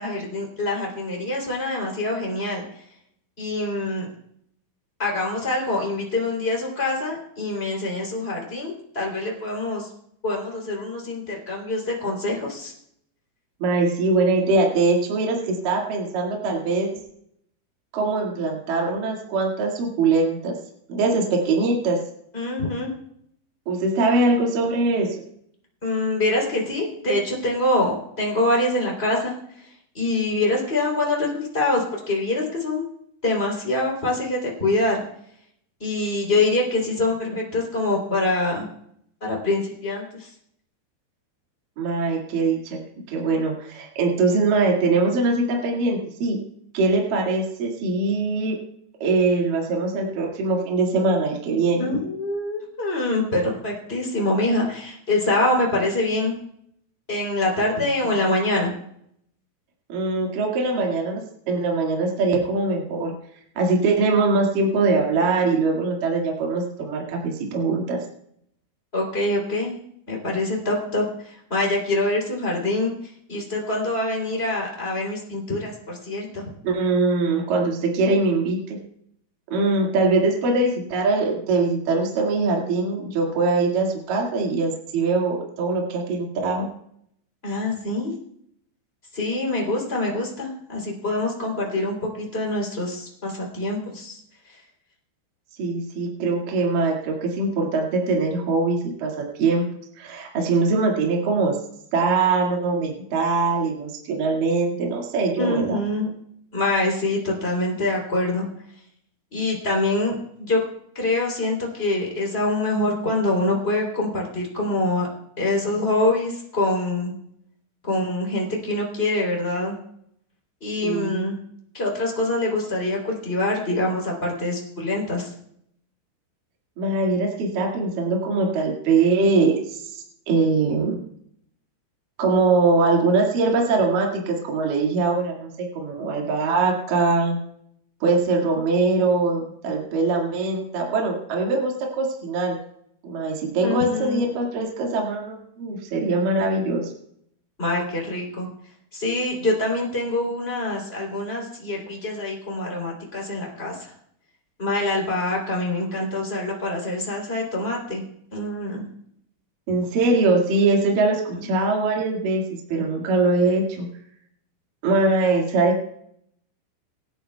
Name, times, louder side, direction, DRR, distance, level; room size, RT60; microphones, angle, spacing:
voice 1, 0.0-2.6 3.4-4.1 5.0-9.9 10.2-12.7 22.3-22.9 25.8-29.3 29.9-32.9 33.2-35.0 35.8-38.6 39.2-40.3 51.8-56.3 57.1-58.7 68.9-69.8 70.1-76.5 87.4-88.1 89.1-94.2 105.4-106.1 106.5-108.5 109.3-110.6 110.9-115.1 115.4-117.1 117.8-119.8 120.6-121.4 121.7-125.3 143.6-144.2 147.6-148.5 148.9-153.9 154.6-158.0 158.3-158.9 161.1-161.2, left 2 dB, 15° left, -2 dB, 2.4 m, -25 dB
voice 2, 13.6-16.9 17.9-20.5 20.9-22.0 23.7-25.1 41.8-42.8 43.1-46.4 46.7-48.6 49.0-51.9 59.9-63.1 63.6-68.0 76.6-78.8 79.5-86.7 95.6-99.6 100.0-101.6 101.9-105.8 120.8-121.3 126.8-131.0 132.2-137.4 138.0-142.6 143.0-146.9 159.7-162.4 162.7-163.9 164.8-165.8, right 3 dB, 55° right, 0 dB, 3.2 m, -22 dB
24.5 x 10.0 x 2.3 m, 0.71 s
omnidirectional pair, 5.5 m